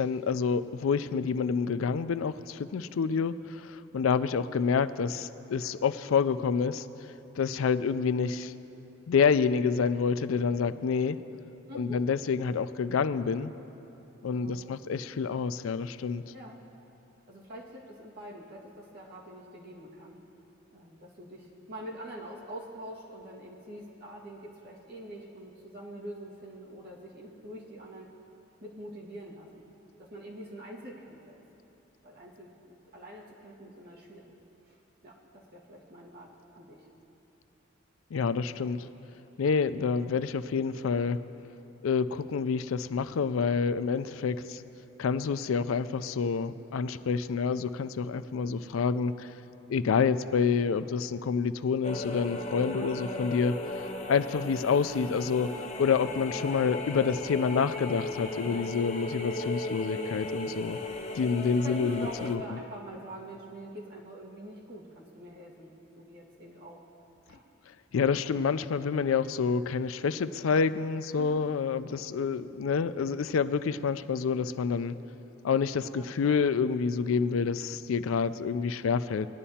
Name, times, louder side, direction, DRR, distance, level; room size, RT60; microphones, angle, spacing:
voice 1, 0.0-6.9 7.4-8.5 9.1-11.2 11.7-13.5 14.2-16.2 38.1-38.9 39.4-41.2 41.8-44.6 45.0-49.3 49.7-53.5 54.1-55.5 55.8-60.8 61.2-62.4 67.9-74.9 75.4-79.3, left 5 dB, 85° left, 13 dB, 0.4 m, -28 dB
voice 2, 11.7-12.0 14.3-14.7 16.3-16.6 17.3-20.2 20.7-28.1 28.6-29.7 30.0-31.4 32.0-32.5 32.9-34.3 34.6-34.8 35.0-36.9 52.8-52.9 58.4-58.7 61.6-65.7 66.0-66.8 67.3-67.4 71.2-71.5 76.0-76.1, right 1 dB, 55° right, -3 dB, 1.9 m, -45 dB
sound 1, 51.8-62.3, left 2 dB, 35° left, 0.8 m, -36 dB
20.0 x 9.9 x 2.8 m, 3.0 s
head